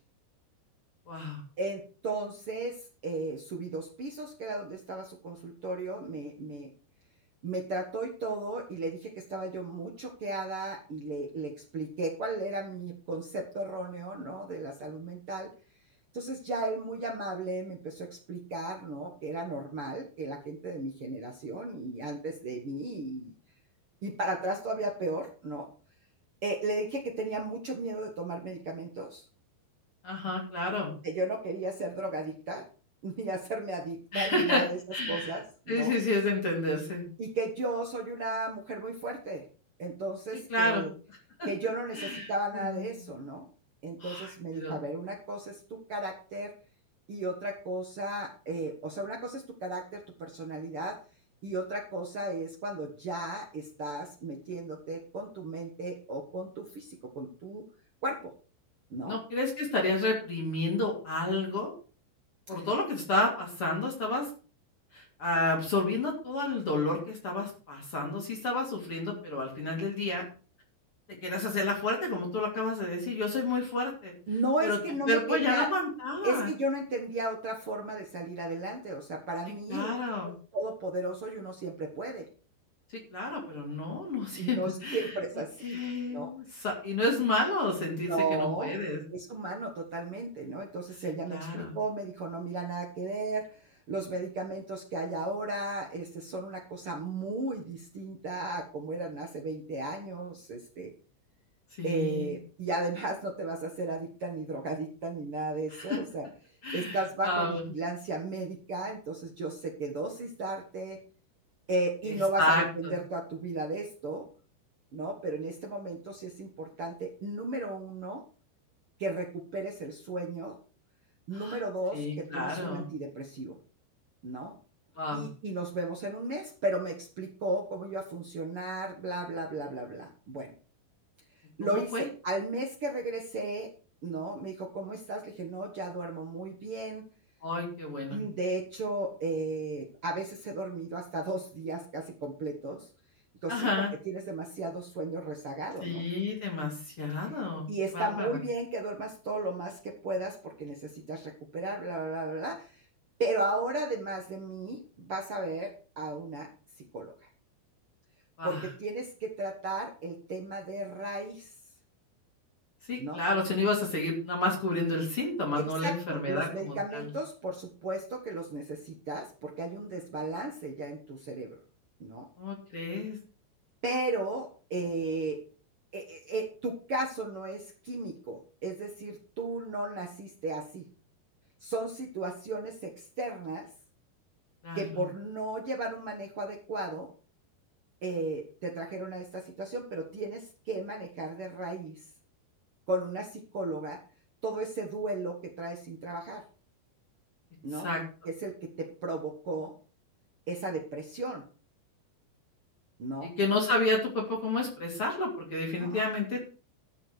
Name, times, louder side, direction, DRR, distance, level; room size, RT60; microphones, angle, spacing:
voice 1, 1.1-1.4 30.0-30.9 34.1-34.6 34.9-35.4 35.7-37.0 40.3-40.9 41.4-41.5 42.0-43.0 44.0-44.8 59.0-61.7 62.5-64.3 64.9-70.2 71.2-74.1 74.6-74.8 75.1-76.5 79.7-80.3 83.1-85.1 85.6-89.0 91.3-91.7 101.8-102.3 105.7-106.0 106.6-107.6 112.1-112.6 121.3-121.6 121.9-122.8 125.0-125.3 131.6-132.0 137.4-138.2 143.5-143.9 145.8-147.7 147.9-148.4 158.4-158.7 162.9-167.1 172.4-173.2 184.6-184.9 197.7-198.0 203.2-206.4, left 2 dB, 35° left, -1 dB, 3.4 m, -30 dB
voice 2, 1.6-6.7 7.4-15.5 16.1-23.3 24.0-25.7 26.4-29.2 31.0-32.6 33.0-34.8 35.1-35.9 37.2-39.4 39.8-40.9 41.4-43.4 43.8-46.5 47.1-51.0 51.4-57.7 58.0-58.3 58.9-59.2 62.5-62.7 74.3-75.7 76.2-79.9 80.2-82.3 84.3-85.8 86.1-86.3 88.0-88.8 89.1-100.9 101.8-106.2 106.7-111.0 111.7-114.3 114.9-118.2 119.0-120.5 121.3-123.6 124.2-124.5 125.1-130.5 131.6-133.7 134.0-137.0 138.1-142.9 143.4-146.0 147.2-147.3 147.7-152.8 153.2-156.5 156.9-157.1 158.4-161.5 163.0-163.2 165.6-171.6 172.0-172.2 173.8-175.4 175.9-180.8 181.6-183.7 184.7-187.1 188.0-192.0 192.9-194.0 194.4-196.4 197.6-197.9 198.2-199.7 200.5-201.4 203.0-203.3 205.8-206.2, right 2 dB, 80° right, 3 dB, 1.2 m, -35 dB
13.5 x 6.8 x 6.3 m, 0.37 s
omnidirectional pair, 5.1 m